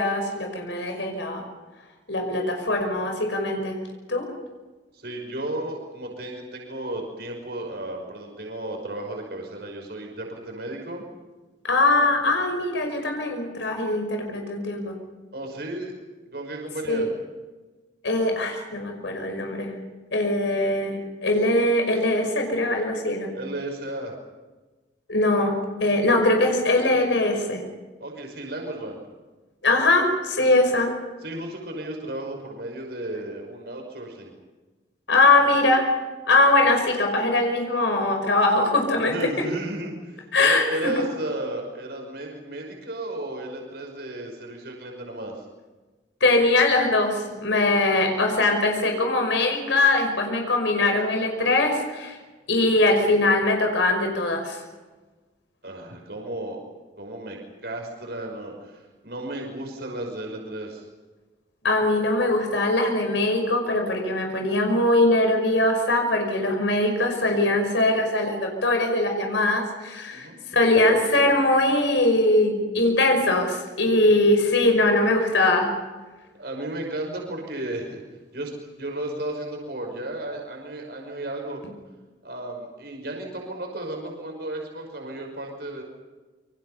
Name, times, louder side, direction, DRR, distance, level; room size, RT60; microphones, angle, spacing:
voice 1, 0.0-1.5 2.1-3.8 4.1-4.3 11.6-15.0 16.9-17.1 18.0-19.7 20.1-23.3 25.1-27.6 29.6-30.9 35.1-35.9 36.3-39.5 40.3-40.9 46.2-52.2 52.5-54.6 61.6-75.8, left 2 dB, 85° left, 3 dB, 5.7 m, -21 dB
voice 2, 4.9-11.0 15.3-15.9 16.3-17.1 23.3-24.1 28.0-29.0 31.2-34.3 39.0-45.4 55.6-56.6 57.0-60.8 70.1-70.4 76.4-78.0 78.3-81.6 82.2-85.8, right 1 dB, 60° right, 1 dB, 5.8 m, -34 dB
28.5 x 26.0 x 5.7 m, 1.2 s
head